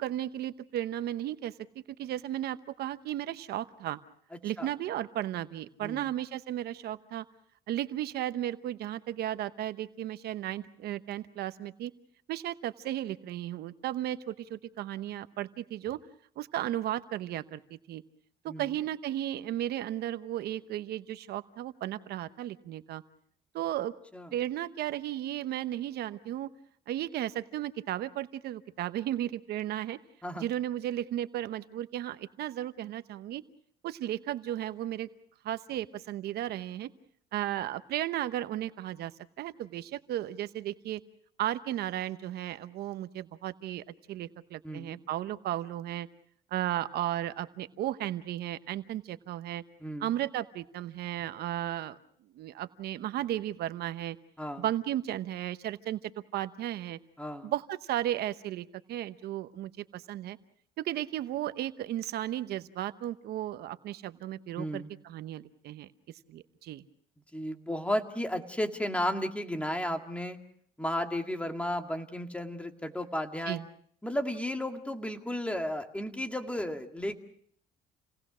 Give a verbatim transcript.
करने के लिए तो प्रेरणा मैं नहीं कह सकती क्योंकि जैसा मैंने आपको कहा कि ये मेरा शौक था, अच्छा। लिखना भी और पढ़ना भी। पढ़ना हुँ। हमेशा से मेरा शौक था, लिख भी शायद मेरे को जहाँ तक याद आता है देखिए मैं शायद नाइंथ अ, टेंथ क्लास में थी, मैं शायद तब से ही लिख रही हूँ। तब मैं छोटी-छोटी कहानियाँ पढ़ती थी जो, उसका अनुवाद कर लिया करती थी। तो हुँ। कहीं न कहीं मेरे अंदर वो एक ये जो शौक था वो पनप रहा था लिखने का। तो अच्छा। प्रेरणा क्या रही ये मैं नहीं जानती हूँ। अ, ये कह सकती हूँ मैं किताबें पढ़ती थी तो किताबें ही मेरी प्रेरणा हैं, हाँ, हाँ। जिन्होंने मुझे लिखने पर मजबूर किया। हाँ, इतना ज़रूर कहना चाहूँगी, कुछ लेखक जो हैं वो मेरे ख़ासे पसंदीदा रहे हैं। अ, प्रेरणा अगर उन्हें कहा जा सकता है तो बेशक जैसे देखिए आर के नारायण जो हैं वो मुझे बहुत ही अच्छे लेखक लगते हैं। हुँ। पाउलो पाउलो हैं अ, और अपने ओ हेनरी हैं, एंटन चेखव हैं, हुँ। अमृता प्रीतम हैं अ, अपने महादेवी वर्मा हैं, हाँ। बंकिम चंद्र हैं, शरतचंद्र चट्टोपाध्याय हैं। हाँ। बहुत सारे ऐसे लेखक हैं जो मुझे पसंद हैं क्योंकि देखिए वो एक इंसानी जज़्बातों को अपने शब्दों में पिरो कर के हुँ। कहानियाँ लिखते हैं इसलिए। जी। जी, बहुत ही अच्छे-अच्छे नाम देखिए गिनाए आपने, महादेवी वर्मा, बंकिम चंद्र चट्टोपाध्याय, जी। मतलब ये लोग तो बिल्कुल अ, इनकी जब लेख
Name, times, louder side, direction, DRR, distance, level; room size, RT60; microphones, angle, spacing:
voice 1, 0.0-1.5 2.0-4.0 4.4-7.2 7.7-11.9 12.3-16.0 16.4-17.6 17.9-18.0 18.4-23.0 23.5-23.9 24.3-26.5 26.9-30.0 30.4-33.4 33.8-35.1 35.4-36.9 37.3-39.1 39.4-41.0 41.4-46.1 46.5-49.6 50.0-52.0 52.4-54.2 54.6-57.0 57.4-60.4 60.8-65.9 66.3-66.8 73.5-73.6, right 12 dB, 70° right, 12 dB, 1.0 m, -34 dB
voice 2, 44.6-45.0 49.8-50.1 54.4-54.6 57.2-57.5 64.6-64.9 67.3-70.4 70.8-73.6 74.0-77.1, left 1 dB, 5° left, 5 dB, 2.1 m, -33 dB
29.0 x 19.0 x 6.2 m, 0.64 s
cardioid pair, 110°, 17 cm